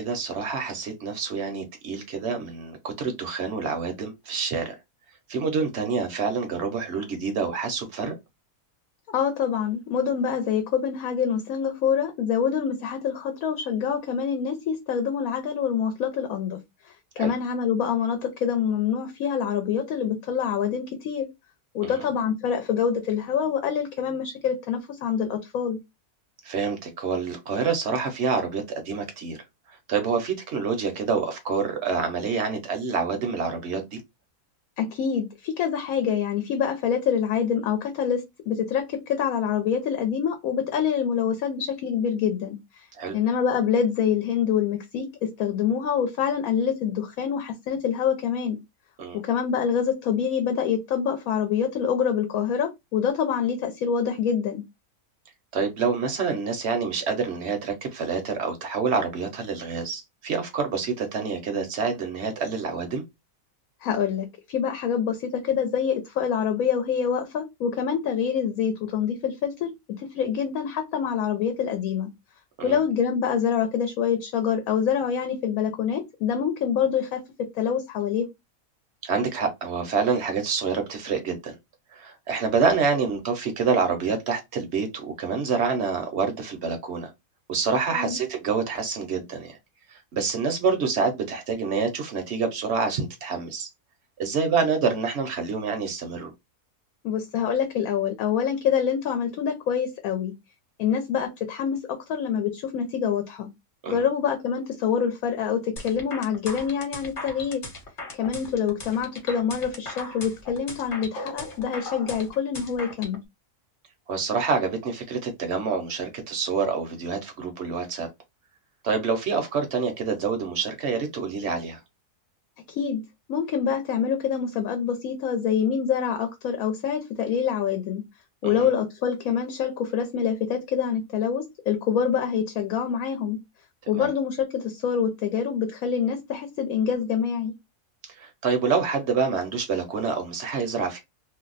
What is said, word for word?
كده الصراحة حسيت نفسه يعني تقيل كده من كتر الدخان والعوادم في الشارع. في مدن تانية فعلا جربوا حلول جديدة وحسوا بفرق. آه طبعًا، مدن بقى زي كوبنهاجن وسنغافورة زودوا المساحات الخضرا وشجعوا كمان الناس يستخدموا العجل والمواصلات الأنظف، حلو. كمان عملوا بقى مناطق كده ممنوع فيها العربيات اللي بتطلع عوادم كتير، وده مم. طبعًا فرق في جودة الهوا وقلل كمان مشاكل التنفس عند الأطفال. فهمتك، هو القاهرة الصراحة فيها عربيات قديمة كتير. طيب هو في تكنولوجيا كده وأفكار آه، عملية يعني تقلل عوادم العربيات دي؟ أكيد في كذا حاجة يعني في بقى فلاتر العادم أو كاتاليست بتتركب كده على العربيات القديمة وبتقلل الملوثات بشكل كبير جدًا. حلو. إنما بقى بلاد زي الهند والمكسيك استخدموها وفعلًا قللت الدخان وحسنت الهوا كمان، مم. وكمان بقى الغاز الطبيعي بدأ يتطبق في عربيات الأجرة بالقاهرة وده طبعًا ليه تأثير واضح جدًا. طيب لو مثلا الناس يعني مش قادرة إن هي تركب فلاتر أو تحول عربياتها للغاز، في أفكار بسيطة تانية كده تساعد إن هي تقلل العوادم؟ هاقول لك في بقى حاجات بسيطة كده زي إطفاء العربية وهي واقفة وكمان تغيير الزيت وتنضيف الفلتر بتفرق جدًا حتى مع العربيات القديمة، ولو الجيران بقى زرعوا كده شوية شجر أو زرعوا يعني في البلكونات ده ممكن برضه يخفف التلوث حواليهم. عندِك حق، هو فعلًا الحاجات الصغيرة بتفرق جدًا. إحنا بدأنا يعني نطفّي كده العربيات تحت البيت، وكمان زرعنا ورد في البلكونة، والصراحة حسيت الجو اتحسن جدًا يعني. بس الناس برضه ساعات بتحتاج إن هي تشوف نتيجة بسرعة عشان تتحمس. إزاي بقى نقدر إن إحنا نخلّيهم يعني يستمروا؟ بُص هاقول لك الأول، أولًا كده اللي أنتم عملتوه ده كويس أوي، الناس بقى بتتحمس أكتر لمّا بتشوف نتيجة واضحة، إمم. جربوا بقى كمان تصوروا الفرق أو تتكلموا مع الجيران يعني عن التغيير، كمان أنتم لو اجتمعتوا كده مرة في الشهر واتكلمتوا عن اللي اتحقق ده هيشجع الكل إن هو يكمل. هو الصراحة عجبتني فكرة التجمُّع ومشاركة الصور أو فيديوهات في جروب الواتساب. طيب لو في أفكار تانية كده تزوّد المشاركة يا ريت تقولي لي عليها. أكيد ممكن بقى تعملوا كده مسابقات بسيطة زي مين زرع أكتر أو ساعد في تقليل العوادم، ولو اهم. الأطفال كمان شاركوا في رسم لافتات كده عن التلوث الكبار بقى هيتشجعوا معاهم، تمام. وبرضه مشاركة الصور والتجارب بتخلي الناس تحس بإنجاز جماعي. طيب ولو حد بقى ما عندوش بلكونة أو مساحة يزرع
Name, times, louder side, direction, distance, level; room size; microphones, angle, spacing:
voice 1, 0.0-4.8 5.3-8.1 17.2-17.3 21.8-22.0 26.4-29.4 29.9-34.0 43.0-43.2 49.0-49.2 55.5-63.0 72.6-72.8 79.0-81.6 81.9-87.1 87.5-89.6 89.9-93.7 94.2-96.3 103.8-104.0 114.1-118.1 118.8-121.8 128.4-128.7 133.9-134.1 138.2-141.0, right 5 dB, 55° right, 0.8 m, -27 dB
voice 2, 9.1-16.6 16.9-21.3 21.7-25.8 34.8-42.8 43.1-48.6 49.2-54.6 63.8-72.1 72.6-77.2 77.5-78.3 87.9-88.2 97.0-100.3 100.8-101.8 102.1-103.5 103.9-107.6 108.1-113.2 122.7-123.0 123.3-128.0 128.4-133.4 133.9-137.5, left 7 dB, 70° left, 1.0 m, -26 dB
sound 1, 105.8-113.1, left 2 dB, 40° left, 1.0 m, -37 dB
2.6 x 2.1 x 3.8 m
omnidirectional pair, 1.6 m